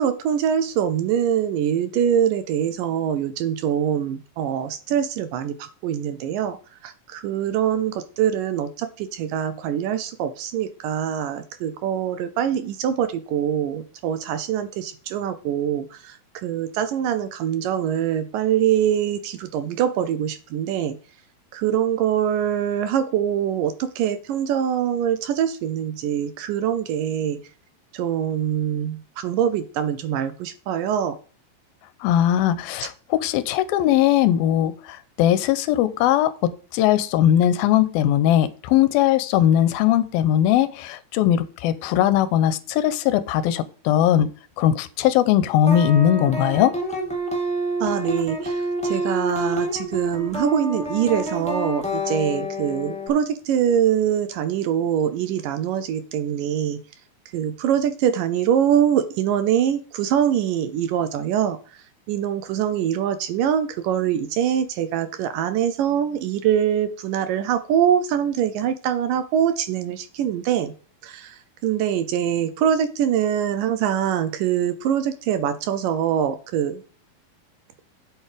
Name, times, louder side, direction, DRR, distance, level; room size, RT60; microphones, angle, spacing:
voice 1, 0.0-5.6 5.8-6.6 6.8-21.0 21.5-27.4 27.9-31.2 47.8-56.8 57.3-61.6 62.1-70.7 71.0-76.8, right 9 dB, 75° right, 11 dB, 2.1 m, -23 dB
voice 2, 32.0-34.7 35.2-44.3 44.6-46.7, left 11 dB, 85° left, 14 dB, 2.5 m, -19 dB
sound 1, 45.7-53.1, equal, ahead, 2.0 m, -28 dB
8.0 x 7.4 x 5.0 m, 0.40 s
omnidirectional pair, 4.3 m